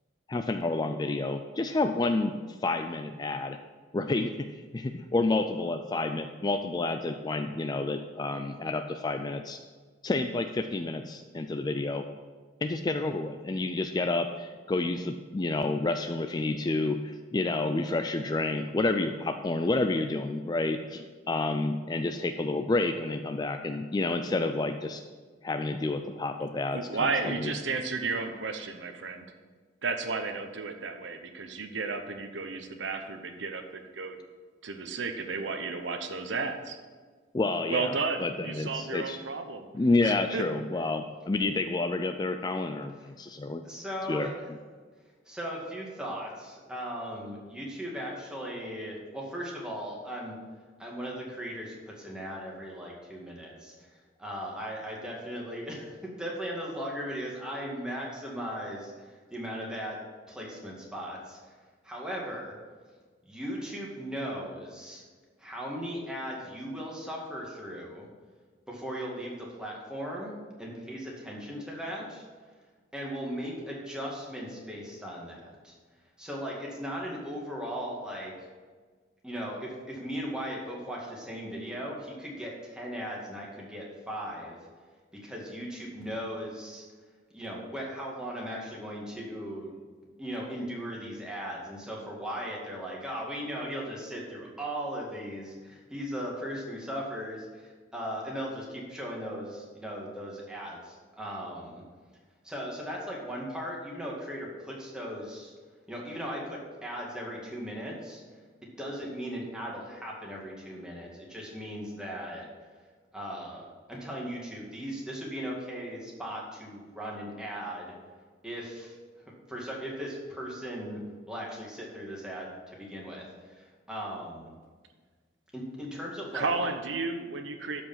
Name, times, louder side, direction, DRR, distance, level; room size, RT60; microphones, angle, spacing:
voice 1, 0.3-3.6 3.9-9.6 10.0-12.0 12.6-25.0 25.4-27.5 37.3-39.2 39.7-43.6 44.1-44.3, left 2 dB, 20° left, 7 dB, 0.3 m, -29 dB
voice 2, 26.7-29.3 29.8-33.6 33.9-34.2 34.6-36.8 37.7-39.7 40.0-40.6 126.3-127.8, right 4 dB, 70° right, 7 dB, 0.9 m, -33 dB
voice 3, 43.6-44.3 45.3-50.3 50.8-53.7 54.2-60.0 60.3-61.4 61.8-62.5 63.2-65.0 65.4-68.0 68.7-72.3 72.9-75.7 76.2-78.5 79.2-84.6 85.2-86.8 87.3-89.7 90.2-101.8 102.4-105.5 105.9-108.2 108.8-112.5 113.1-117.9 118.4-118.9 119.5-121.0 121.3-124.5 125.5-126.5, equal, 5° right, -3 dB, 2.1 m, -38 dB
13.0 x 5.1 x 5.7 m, 1.5 s
head